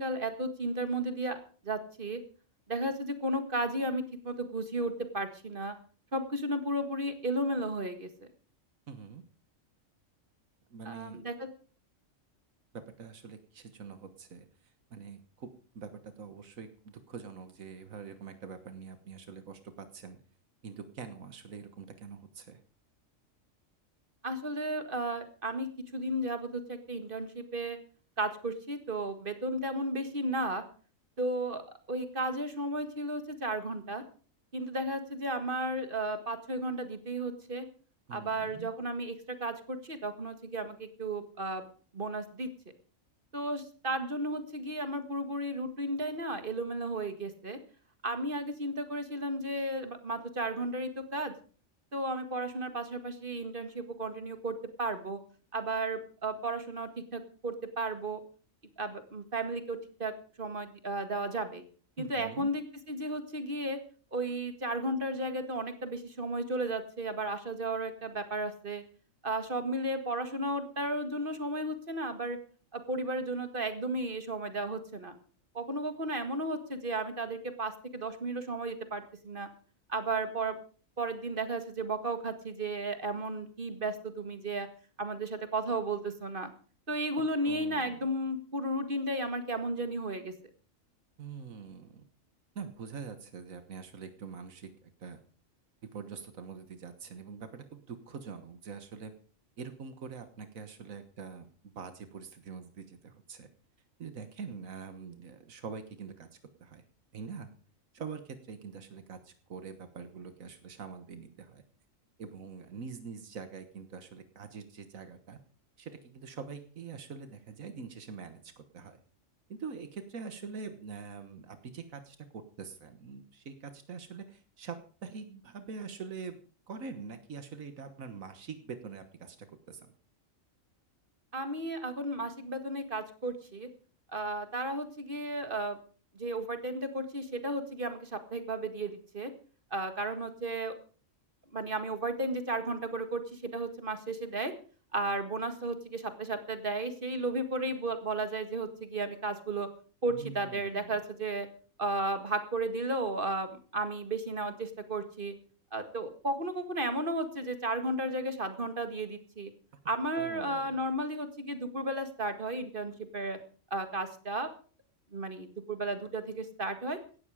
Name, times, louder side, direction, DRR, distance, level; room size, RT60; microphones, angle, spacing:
voice 1, 0.0-1.4 1.6-2.2 2.7-5.8 6.1-8.1 10.9-11.5 24.2-25.7 25.9-27.8 28.2-30.6 31.2-31.6 31.9-34.0 34.5-37.7 38.1-41.7 41.9-42.5 43.3-47.6 48.0-51.3 51.9-55.2 55.5-58.2 58.8-60.1 60.4-61.6 62.0-63.8 64.1-68.8 69.2-72.4 72.7-75.1 75.5-79.5 79.9-80.6 81.0-84.7 85.0-86.5 86.9-90.3 131.3-133.7 134.1-135.8 136.1-139.3 139.7-140.7 141.5-144.5 144.9-149.7 150.0-151.5 151.8-155.3 155.7-159.5 159.9-163.4 163.7-164.5 165.1-167.0, right 2 dB, 40° right, 8 dB, 2.0 m, -34 dB
voice 2, 8.9-9.2 10.7-11.2 12.7-14.5 14.9-15.5 15.7-20.2 20.6-22.6 38.1-38.7 62.0-62.5 87.4-88.1 91.2-92.1 92.6-94.7 95.0-95.2 95.9-99.1 99.6-103.5 104.0-106.3 106.6-106.8 107.1-107.5 107.9-111.6 112.2-115.4 115.8-119.0 119.5-124.8 125.0-126.4 126.7-129.9 150.1-151.0 160.2-160.8, right 5 dB, 90° right, 9 dB, 1.7 m, -44 dB
17.0 x 13.0 x 4.9 m, 0.42 s
omnidirectional pair, 1.4 m